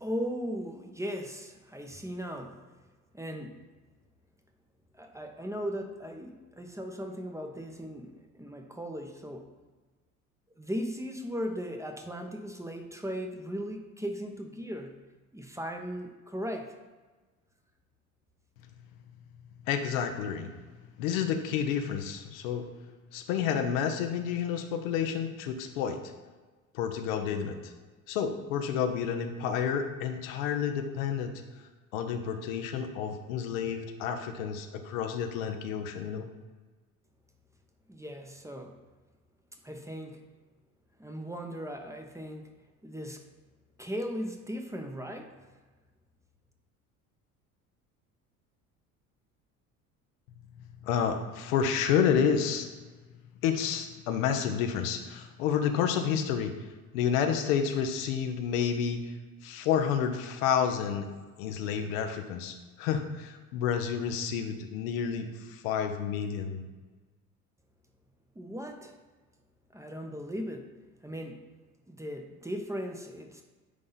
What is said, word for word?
Oh, yes, I see now. And I, I know that I, I saw something about this in, in my college, so this is where the Atlantic slave trade really kicks into gear, if I'm correct. Exactly. This is the key difference. So, Spain had a massive indigenous population to exploit. Portugal didn't. So, Portugal built an empire entirely dependent on the importation of enslaved Africans across the Atlantic Ocean, you know? Yes, so I think, I'm wonder, I I think the scale is different, right? Uh, for sure it is. It's a massive difference. Over the course of history, the United States received maybe four hundred thousand enslaved Africans. Brazil received nearly five million. What? I don't believe it. I mean, the difference it's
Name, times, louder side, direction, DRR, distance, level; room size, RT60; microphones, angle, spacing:
voice 1, 0.0-2.6 3.1-3.6 4.9-9.5 10.6-15.0 15.3-16.7 37.9-38.8 39.6-40.2 41.0-42.5 42.8-43.3 43.8-45.3 68.3-69.0 69.7-70.7 71.0-71.5 71.9-73.4, equal, 5° right, 4 dB, 1.0 m, -37 dB
voice 2, 19.7-20.5 21.0-22.7 23.1-26.0 26.7-27.7 28.1-31.3 31.9-36.3 50.8-52.7 53.4-56.5 56.9-59.1 59.4-61.1 61.4-66.6, left 7 dB, 65° left, 6 dB, 1.0 m, -30 dB
9.7 x 3.8 x 4.0 m, 1.3 s
figure-of-eight pair, 65°, 43 cm